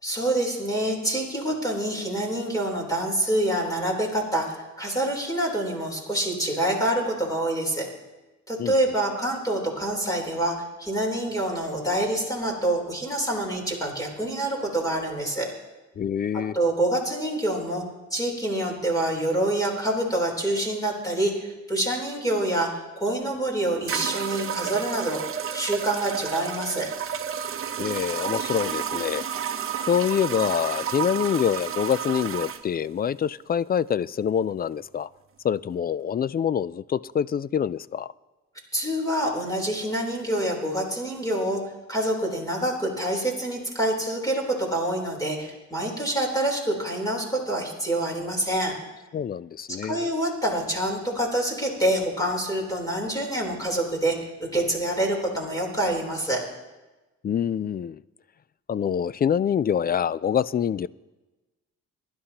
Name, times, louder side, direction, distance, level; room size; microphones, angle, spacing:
voice 1, 0.0-7.9 8.5-15.5 16.5-17.8 18.1-25.2 25.5-26.9 38.7-41.6 41.9-48.8 49.7-56.4, right 1 dB, 10° left, 3.7 m, -26 dB
voice 2, 16.0-16.6 27.8-29.2 29.9-35.1 35.4-38.1 49.1-50.1 57.2-58.0 58.7-60.9, left 8 dB, 30° left, 0.4 m, -25 dB
sound 1, 23.1-23.2 23.9-32.6, right 8 dB, 45° right, 0.9 m, -31 dB
24.5 x 11.5 x 2.9 m
cardioid pair, 90°, 30 cm